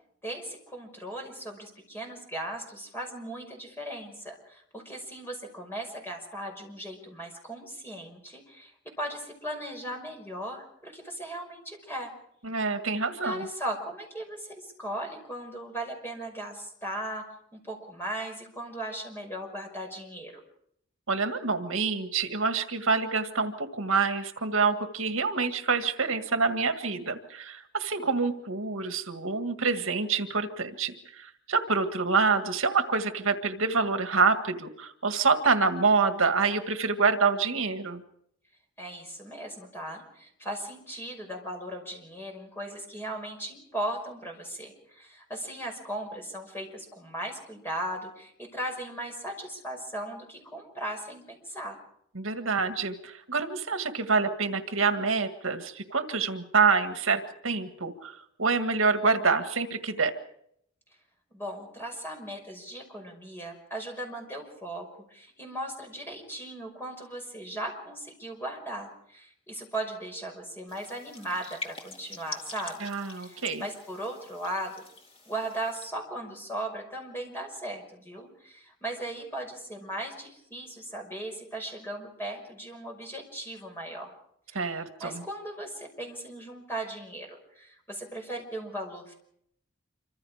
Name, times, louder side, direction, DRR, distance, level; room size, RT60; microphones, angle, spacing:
voice 1, 0.2-12.1 13.2-20.4 38.8-51.8 61.3-72.8 73.1-74.8 75.3-84.1 84.5-89.1, right 1 dB, 10° left, 1 dB, 5.7 m, -37 dB
voice 2, 12.4-13.5 21.1-38.0 52.2-60.2 72.8-73.6 84.5-85.2, right 4 dB, 75° right, 7 dB, 1.8 m, -27 dB
sound 1, 70.7-75.9, left 3 dB, 25° left, 2.4 m, -45 dB
26.5 x 25.5 x 5.0 m, 0.71 s
head